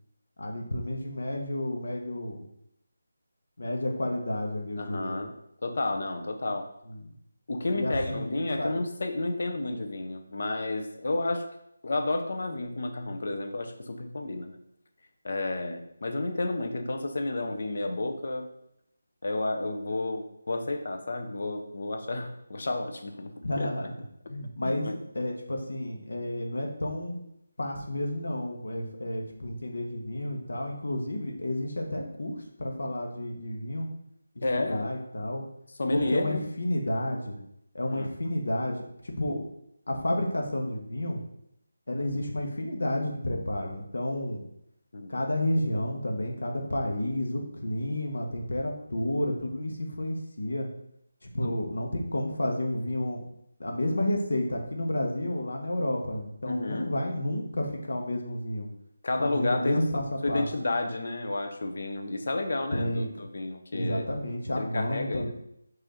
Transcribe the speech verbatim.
Ali, pelo menos de médio, médio, média qualidade ali, eu diria. Aham. Total, não, total. O que me E pega no assim, vinho é que eu não sabe? sei, não entendo muito de vinho, mas eu acho que eu adoro tomar vinho com macarrão, por exemplo, eu acho que super combina, né? É, mas eu não entendo muito, então se você me der um vinho meia boca, eu, a- eu vou, vou aceitar, sabe? Vou, vou achar, vou achar ótimo. Mas, é, tipo assim, é, não é tão fácil mesmo, não. É, é, tipo, entender de vinho e tal. Inclusive, existe até curso para falar de, de vinho, É, estudar e tal. Porque é uma sommelier? infinidade, é uma Hum. infinidade. Tipo, a fabricação de vinho, ela existe uma infinidade de preparo. Então, Hum. cada região também, cada país, o clima, a temperatura, tudo isso influencia. To- Tipo, não tem como fazer um vinho, a mesma receita aqui no Brasil, lá na Europa. Então, não Uhum. vai nunca ficar o mesmo vinho. Cada São lugar vinhos tem o bem seu- passo a sua passo. identidade, né? Eu acho o vinho. Isso é legal, né? Do, do Tem, vinho, que exatamente, a ele carrega planta. isso.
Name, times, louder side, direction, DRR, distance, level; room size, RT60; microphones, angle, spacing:
voice 1, 0.4-2.4 3.6-5.2 6.9-7.0 7.7-8.8 23.4-23.9 24.3-24.9 25.1-27.2 27.6-33.9 34.3-35.4 35.9-37.4 37.7-38.8 39.0-39.4 39.9-41.2 41.9-44.4 45.1-50.7 51.3-53.2 53.6-58.7 59.2-60.5 62.7-63.1 63.7-65.3, left 1 dB, 75° left, 2 dB, 1.0 m, -31 dB
voice 2, 4.8-5.3 5.6-6.7 7.5-11.5 11.8-14.6 15.2-18.5 19.2-23.7 24.6-25.0 34.4-34.9 35.8-36.4 37.9-38.1 44.9-45.1 51.4-51.5 56.4-56.9 59.0-59.9 60.2-64.1 64.6-65.3, left 2 dB, 55° left, 6 dB, 0.5 m, -31 dB
4.8 x 2.5 x 4.3 m, 0.77 s
figure-of-eight pair, 175°, 0 cm